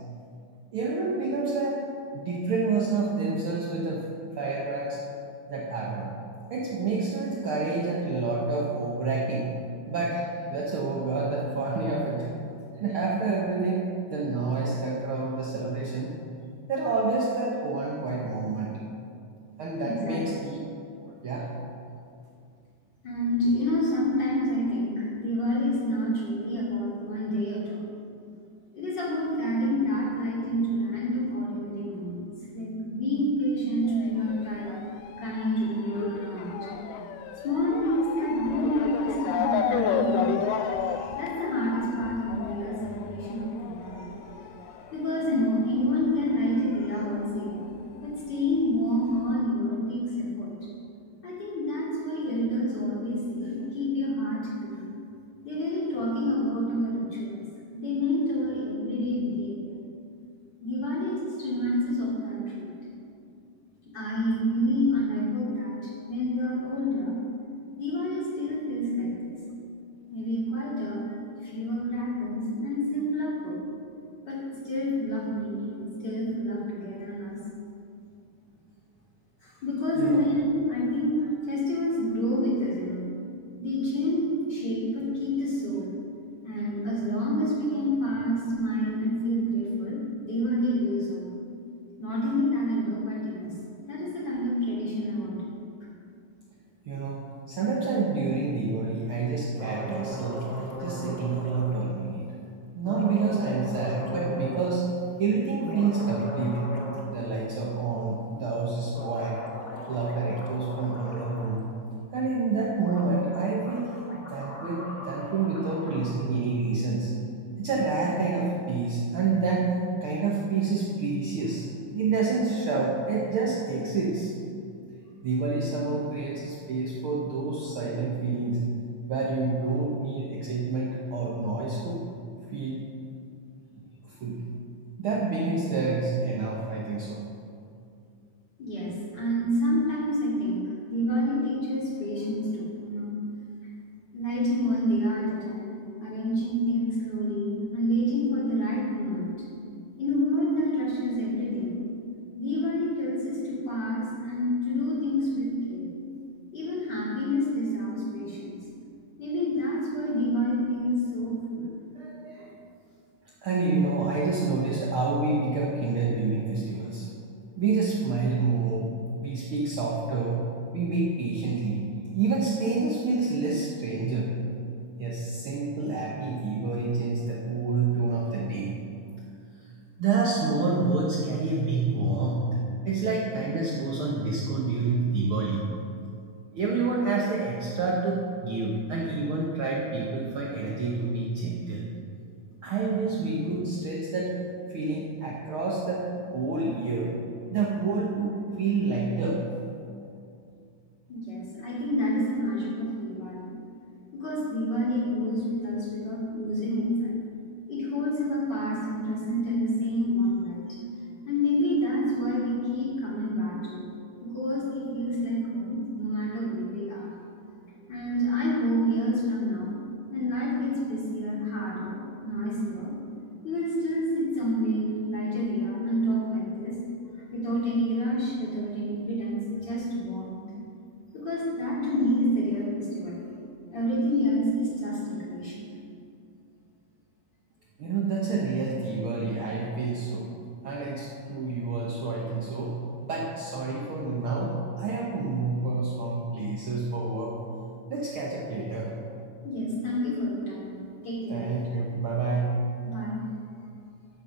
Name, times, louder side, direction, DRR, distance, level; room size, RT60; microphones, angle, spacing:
voice 1, 0.7-1.8 2.1-4.1 4.4-5.0 5.5-6.1 6.5-9.6 9.9-12.3 12.7-16.1 16.7-18.7 19.6-20.6 21.0-21.5 79.9-80.3 96.9-102.3 102.8-104.9 105.2-106.7 107.1-109.4 109.9-111.7 112.1-113.9 114.3-117.1 117.6-119.7 120.0-121.7 121.9-124.3 125.2-128.6 129.1-132.0 132.5-132.9 134.0-134.4 135.0-137.2 161.9-162.5 163.4-167.1 167.5-169.0 169.2-171.8 172.1-174.4 175.0-178.7 180.0-182.5 182.8-185.6 186.5-191.9 192.6-194.4 194.7-197.1 197.5-199.4 237.8-240.4 240.6-242.8 243.0-247.4 247.9-248.9 251.3-252.5, right 4 dB, 85° right, -3 dB, 1.1 m, -28 dB
voice 2, 19.8-20.4 23.0-27.9 28.7-34.9 35.2-36.7 37.4-44.3 44.9-47.7 48.0-50.6 51.2-54.8 55.4-57.5 57.7-59.7 60.6-62.7 63.9-67.2 67.8-69.4 70.1-71.2 71.4-73.6 74.3-77.4 79.4-83.1 83.6-85.9 86.4-91.4 92.0-93.5 93.9-95.6 138.6-140.6 140.9-143.2 144.1-149.3 150.0-151.8 152.4-155.9 156.5-158.6 159.2-161.7 201.1-203.5 204.1-207.2 207.7-210.8 211.2-213.9 214.2-217.1 217.9-219.8 220.1-222.9 223.4-226.8 227.3-230.4 231.1-233.2 233.7-235.7 249.4-251.5 252.8-253.2, equal, 35° left, -6 dB, 2.8 m, -28 dB
Motor vehicle (road) / Siren, 33.9-46.9 47.1-48.3 49.0-49.1 49.3-49.4, left 8 dB, 85° left, 2.1 m, -33 dB
sound 1, 99.6-101.8 102.8-104.6 105.4-107.1 107.4-107.5 108.9-111.6 112.5-112.6 112.8-116.1, equal, 65° left, 0.5 m, -38 dB
13.0 x 5.4 x 6.3 m, 2.4 s
omnidirectional pair, 3.8 m